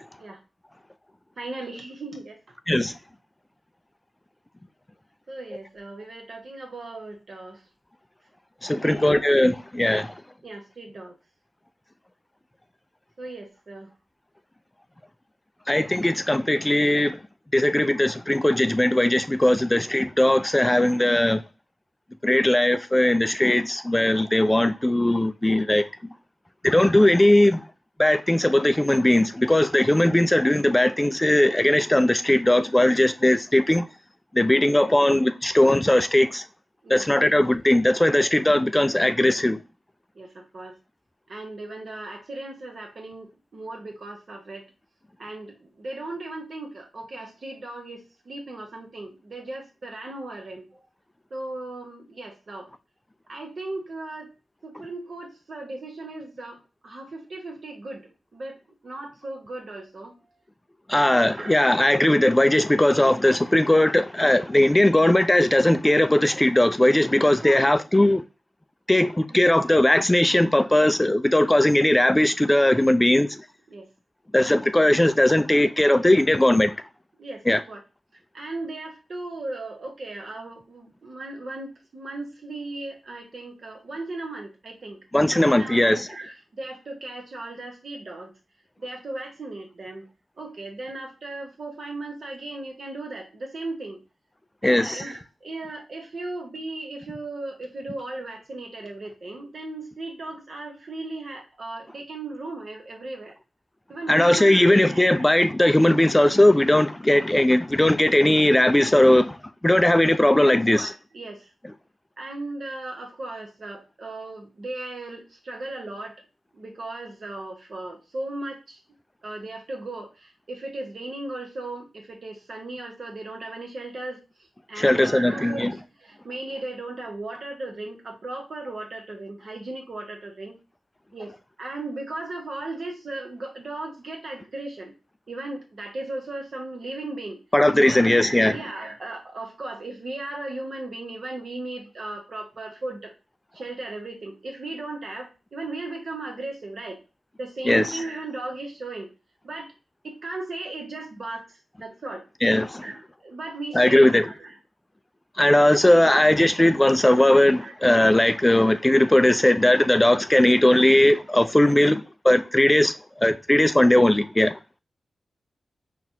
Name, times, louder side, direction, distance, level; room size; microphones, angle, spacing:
voice 1, 1.4-2.4 5.3-7.6 8.8-9.3 10.4-11.1 13.2-13.9 36.8-37.5 40.2-40.7 41.3-44.7 45.2-50.7 51.3-52.7 53.3-54.3 54.6-56.6 56.8-58.0 58.3-58.5 58.8-60.1 61.3-61.9 67.2-67.6 70.7-70.9 73.7-73.9 77.2-77.8 78.3-85.0 85.3-88.3 88.8-90.1 90.4-94.0 94.6-103.3 103.9-105.3 110.5-111.5 112.2-116.1 116.5-118.8 119.2-124.2 124.7-130.6 131.1-134.9 135.3-137.4 137.8-143.1 143.5-147.0 147.4-149.1 149.4-149.7 150.0-151.4 151.8-152.2 152.8-154.5 157.6-157.7, right 2 dB, 65° right, 1.0 m, -36 dB
voice 2, 8.6-10.1 15.7-17.2 17.5-21.4 22.2-25.8 26.6-27.6 28.0-33.9 34.4-36.4 36.9-39.6 60.9-68.2 68.9-73.3 74.3-76.7 77.5-77.6 85.1-86.1 94.6-95.0 104.1-109.4 109.6-110.9 124.8-125.7 137.5-138.6 147.7-147.8 152.4-152.8 153.7-154.3 155.4-162.9 163.2-164.5, left 1 dB, 20° left, 0.3 m, -19 dB
3.9 x 2.3 x 2.7 m
cardioid pair, 40°, 0 cm